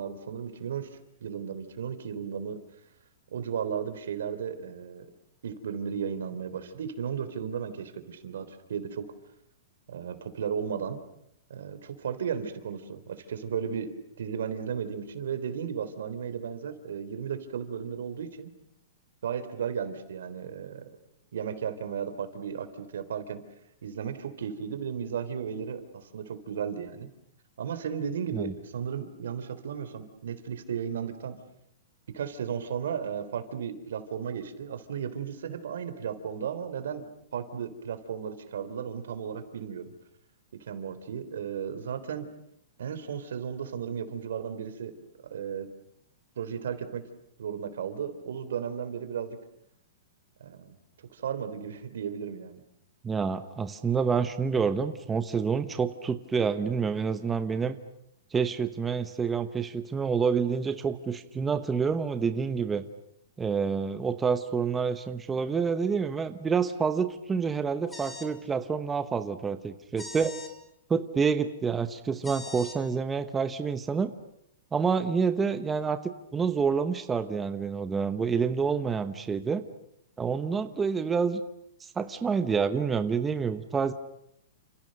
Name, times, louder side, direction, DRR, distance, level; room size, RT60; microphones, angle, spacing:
voice 1, 0.0-2.6 3.3-5.1 5.4-9.1 9.9-11.0 11.5-18.5 19.2-20.9 21.3-23.4 23.8-27.1 27.6-31.4 32.1-37.1 37.3-39.9 40.6-42.3 42.8-45.7 46.4-47.0 47.4-49.4 50.4-50.7 51.1-52.6, right 7 dB, 80° right, 11 dB, 3.8 m, -35 dB
voice 2, 53.0-57.7 58.3-62.8 63.4-70.3 70.9-74.1 74.7-79.6 80.2-81.4 82.0-83.9, right 5 dB, 10° right, 9 dB, 1.0 m, -28 dB
sound 1, 67.9-68.3 70.0-70.5 72.2-72.8, left 3 dB, 5° left, 3.1 m, -42 dB
30.0 x 28.0 x 6.6 m, 0.77 s
hypercardioid pair, 165°, 0 cm